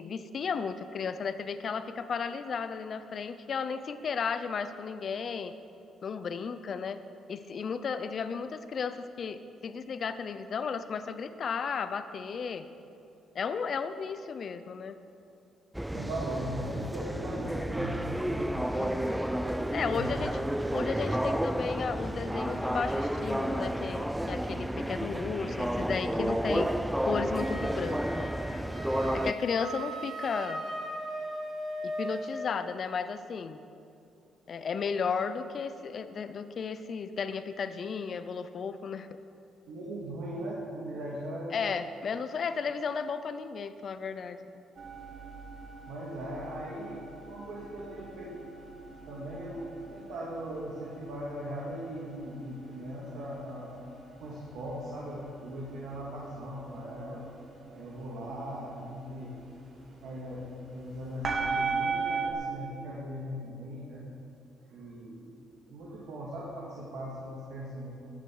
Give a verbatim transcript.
vicia muito a criança, né? Você vê que ela fica paralisada ali na frente e ela nem se interage mais com ninguém, não brinca, né? E, e muita, eu já vi muitas crianças que, se desligar a televisão, elas começam a gritar, a bater. É um, é um vício mesmo, né? É, hoje a gente, hoje a gente tem também a, os desenhos com baixo estímulo, né? Que, que é aquele pequeno urso, esses daí que não tem cores muito vibrantes. É que a criança não fica hipnotizada, né? Mas assim, é, é melhor do que, esse, é, do que esses galinha pintadinha, bolo fofo, né? Menos ruim, né? É, menos. É, televisão não é bom pra ninguém, pra falar a verdade. Mas é, aí uma coisa que eu tenho feito também é tentado incentivar a olhada de criança com esporte, sabe? Eu vou ter a natação para ela, eu vou lá, a gente faz a exercício, fica bem, né? E muito bom, sabe? Participar das crianças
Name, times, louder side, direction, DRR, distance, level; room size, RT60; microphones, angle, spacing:
voice 1, 0.0-5.5 6.0-7.0 7.3-12.7 13.3-15.0 18.8-19.2 19.7-20.3 20.7-26.7 27.0-28.3 29.1-30.6 31.8-33.6 34.5-39.1 41.5-44.4, left 6 dB, 45° left, 11 dB, 0.6 m, -34 dB
sound 1, 15.8-29.3, right 1 dB, 5° right, 0.3 m, -31 dB
voice 2, 15.9-18.6 19.8-20.1 21.1-21.2 39.7-41.6 45.9-48.4 49.1-53.8 54.2-57.3 57.7-59.4 60.0-64.0 64.7-65.4 65.7-67.9, right 1 dB, 75° right, -4 dB, 2.2 m, -39 dB
Wind instrument woodwind instrument, 27.3-32.5, equal, 30° right, 1.9 m, -38 dB
sound 2, 44.8-62.3, right 4 dB, 45° right, 1.7 m, -39 dB
15.0 x 11.0 x 4.8 m, 2.6 s
cardioid pair, 140°, 0 cm